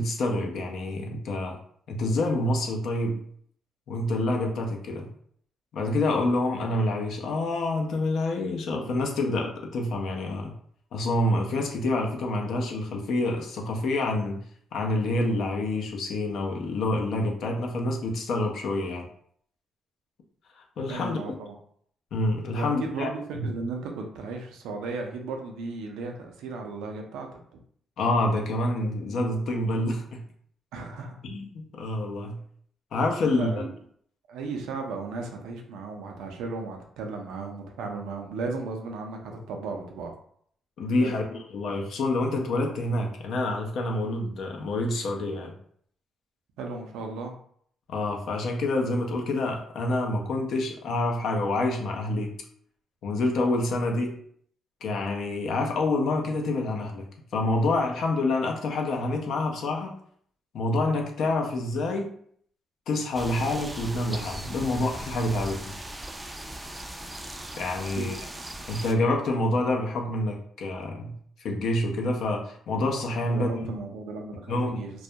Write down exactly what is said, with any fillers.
بتستغرب يعني انت انت ازاي مصري طيب وانت اللهجة بتاعتك كده. بعد كده اقول لهم انا من العريش، اه انت من العريش، آه. فالناس تبدأ تفهم يعني. آه. اصلا في ناس كتير على فكرة ما عندهاش الخلفية الثقافية عن عن اللي هي العريش وسينا واللغة اللهجة بتاعتنا، فالناس بتستغرب شوية يعني. والحمد فاهم، اه لله. طبعا. مم. الحمد واكيد برضو فكرة لله. ان انت كنت عايش في السعودية، اكيد برضو دي ليها تأثير على اللهجة بتاعتك. اه ده كمان زاد الطين بلة. اه والله. عارف ال... انت اي شعب او ناس هتعيش معاهم وهتعاشرهم وهتتكلم معاهم وتتعامل معاهم لازم غصب عنك هتطبع بطباعهم. دي حقيقة والله، خصوصا لو انت اتولدت هناك يعني. انا على فكرة انا مولود مواليد السعودية يعني. حلو ما شاء الله. اه فعشان كده زي ما تقول كده، انا ما كنتش اعرف حاجة وعايش مع اهلي، ونزلت اول سنة دي يعني. عارف اول مرة كده تبعد عن اهلك، فموضوع الحمد لله انا اكتر حاجة عانيت معاها بصراحة موضوع انك تعرف ازاي تصحى لحالك وتنام لحالك. ده الموضوع اكتر حاجة تعبتني يعني. انت جربت الموضوع ده بحكم انك آه، في الجيش وكده، فموضوع الصحيان جربت بدري الموضوع ده لما دخلت النوم. جيش.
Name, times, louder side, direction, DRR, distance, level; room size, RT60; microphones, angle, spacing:
voice 1, 0.0-1.6 1.9-3.2 3.9-5.1 5.7-10.5 10.9-14.4 14.7-19.1 20.8-21.2 22.1-23.1 23.3-23.5 28.0-30.2 31.2-32.4 32.9-33.6 40.8-45.5 47.9-52.4 53.0-54.2 54.8-57.1 57.3-60.0 60.5-62.1 62.9-65.6 67.6-68.2 68.7-73.7 74.5-74.8, left 2 dB, 70° left, 2 dB, 0.5 m, -27 dB
voice 2, 20.9-21.5 22.5-27.4 30.7-31.2 33.2-33.7 34.3-40.1 40.9-41.2 46.6-47.3 68.0-68.1 73.3-75.0, right 3 dB, 90° right, 3 dB, 0.4 m, -35 dB
sound 1, 63.1-68.9, right 1 dB, 15° right, 0.3 m, -39 dB
2.3 x 2.1 x 2.7 m, 0.62 s
cardioid pair, 90°, 0 cm